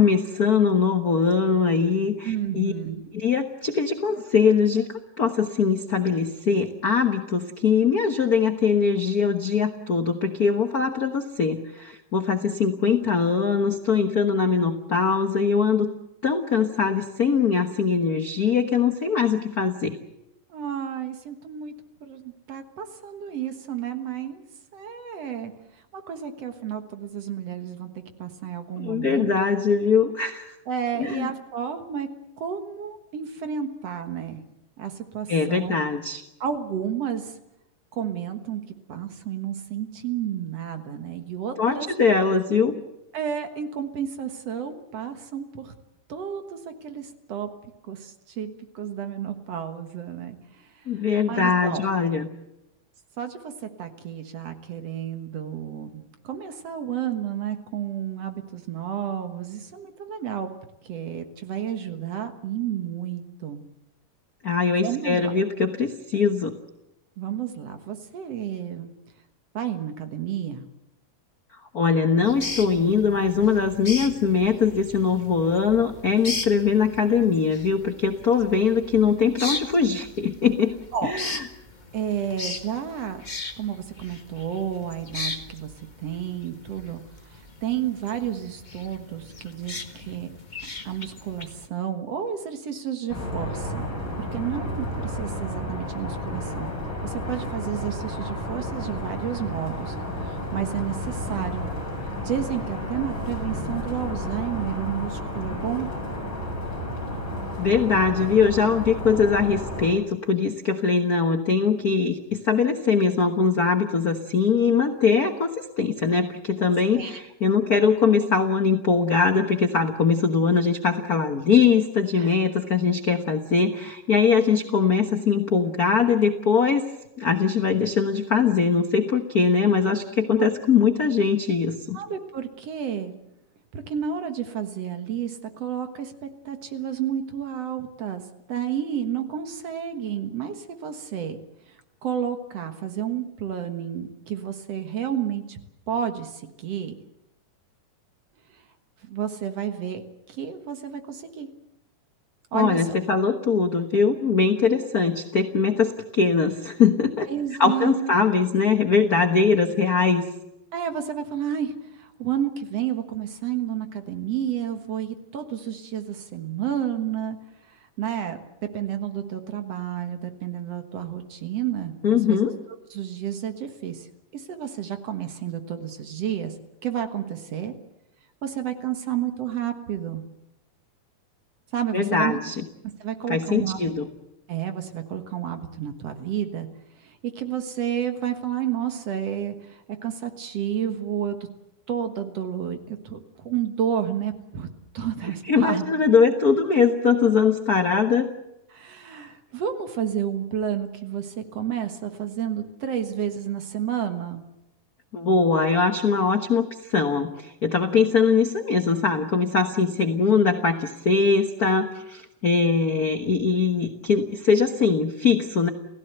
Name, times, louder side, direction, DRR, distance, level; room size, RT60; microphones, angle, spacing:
voice 1, 0.0-2.7 3.1-15.9 16.2-20.0 28.8-30.6 31.0-31.3 35.3-36.2 41.6-42.8 50.9-52.3 64.4-66.5 71.7-80.7 81.0-81.5 107.6-126.8 127.2-132.0 152.5-157.3 157.6-160.2 172.0-172.5 181.9-182.6 183.3-184.1 195.4-198.3 205.1-215.7, left 5 dB, 75° left, 6 dB, 0.8 m, -21 dB
voice 2, 2.2-3.0 20.5-21.7 22.0-24.4 24.7-25.5 25.9-27.9 28.2-29.3 30.7-32.1 32.4-34.4 34.8-35.8 36.4-37.3 37.9-38.6 38.9-41.9 43.1-45.7 46.1-47.5 47.9-50.4 51.3-51.9 53.2-60.5 60.8-63.6 64.8-65.3 67.2-68.9 69.5-70.6 80.9-81.1 81.9-83.2 83.6-85.7 86.0-87.0 87.3-90.3 90.8-93.9 94.2-96.7 97.0-101.7 102.2-105.9 116.9-117.2 122.2-122.4 130.4-130.5 131.9-133.1 133.7-138.2 138.5-141.4 142.0-145.6 145.9-146.9 149.0-151.5 152.5-152.8 157.3-158.1 160.7-167.4 168.0-168.4 168.7-172.4 172.9-174.1 174.3-176.5 176.8-177.7 178.4-180.2 181.7-182.4 183.0-183.9 184.5-186.7 187.0-191.4 191.9-194.7 194.9-195.9 198.7-204.4, right 9 dB, 55° right, 7 dB, 2.3 m, -31 dB
sound 1, 72.2-91.7, left 3 dB, 50° left, 0.5 m, -38 dB
sound 2, 93.1-109.9, left 1 dB, 35° left, 7.9 m, -32 dB
30.0 x 16.0 x 8.0 m, 0.91 s
omnidirectional pair, 3.8 m